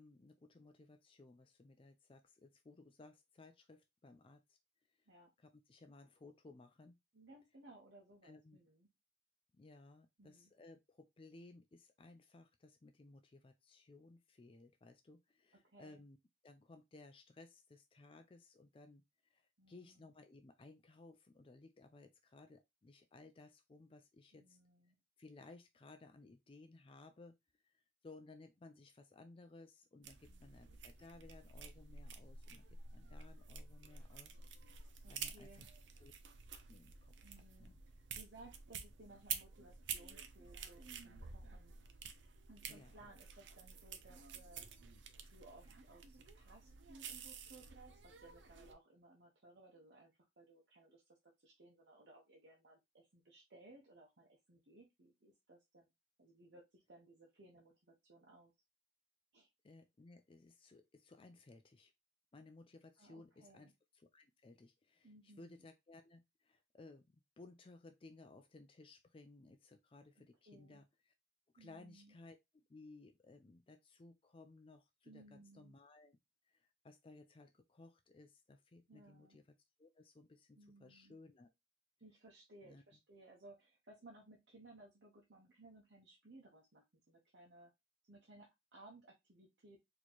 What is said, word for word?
'Ne gute Motivation, was du mir da jetzt sagst. Jetzt, wo du sagst, Zeitschriften beim Arzt, Ja. kann man sich ja mal 'n Foto machen. Ganz genau oder so was. Ähm, Mhm. ja, das, Mhm. äh, Problem ist einfach, dass mir die Motivation fehlt, weißt du? Okay. Ähm, dann kommt der Stress des Tages und dann gehe ich noch Mhm. mal eben einkaufen und da liegt aber jetzt grade nicht all das rum, was ich jetzt Mhm. vielleicht grade an Ideen habe. So, und dann nimmt man sich was anderes und dann gibt man dann wieder da wieder 'n Euro mehr aus und dann gibt man da 'n Euro mehr aus, weil man Okay. einfach so viel im Kopf hat, Mhm. ne? Du sagst, dass es dir manchmal Motivation fehlt, so im Kochen. Und zum Ja. Plan, ist das dann so, dass, äh, du auf auf so Fastfood und so zurückgreifst, was ja mittlerweile auch immer, immer teurer wird, also einfach, weil du keine Lust hast, da zu stehen, sondern oder ob ihr gerne mal Essen bestellt oder auch mal essen geht? Wie wie ist das denn? Also, wie wirkt sich dann diese fehlende Motivation aus? Äh, ne, es ist zu ist zu einfältig. Meine Ah, Motivation ist okay. einfach zu einfältig. Ich würde Mhm. da gerne, äh, buntere Dinge auf den Tisch bringen, jetzt so grade für die Okay. Kinder. So Mhm. Kleinigkeiten, die, ähm, dazukommen noch zu der ganz Mhm. normalen was da jetzt halt gekocht ist. Da fehlt mir die Ja. Motivation, das so 'n bisschen zu Mhm. verschönern, Ich verstehe, ich ne? verstehe. Also, was man auch mit Kindern da super gut machen man kann ja so 'n kleines Spiel draus machen, so 'ne kleine so 'ne kleine Abendaktivität.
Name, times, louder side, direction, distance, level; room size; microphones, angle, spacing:
voice 1, 0.0-4.6 4.9-5.0 5.4-7.0 8.2-8.6 9.5-16.2 16.4-24.6 25.2-27.4 27.6-34.4 34.8-35.7 36.0-36.1 36.7-37.3 37.6-37.8 42.7-43.2 59.6-61.9 62.3-71.1 71.5-76.2 76.5-79.4 79.8-81.5 82.6-83.0, left 2 dB, 30° left, 0.4 m, -60 dB
voice 2, 7.1-8.9 10.2-10.5 15.6-16.0 19.6-20.1 24.3-25.0 30.3-30.8 35.0-35.7 37.2-41.7 42.5-44.7 45.3-55.9 56.2-58.5 59.3-59.5 63.0-63.7 65.0-65.7 70.5-70.8 71.6-72.2 75.0-75.7 78.9-79.4 80.5-81.2 82.0-87.7 88.1-89.8, right 2 dB, 70° right, 1.0 m, -61 dB
sound 1, 30.0-48.7, right 6 dB, 90° right, 0.6 m, -50 dB
4.4 x 3.0 x 2.8 m
head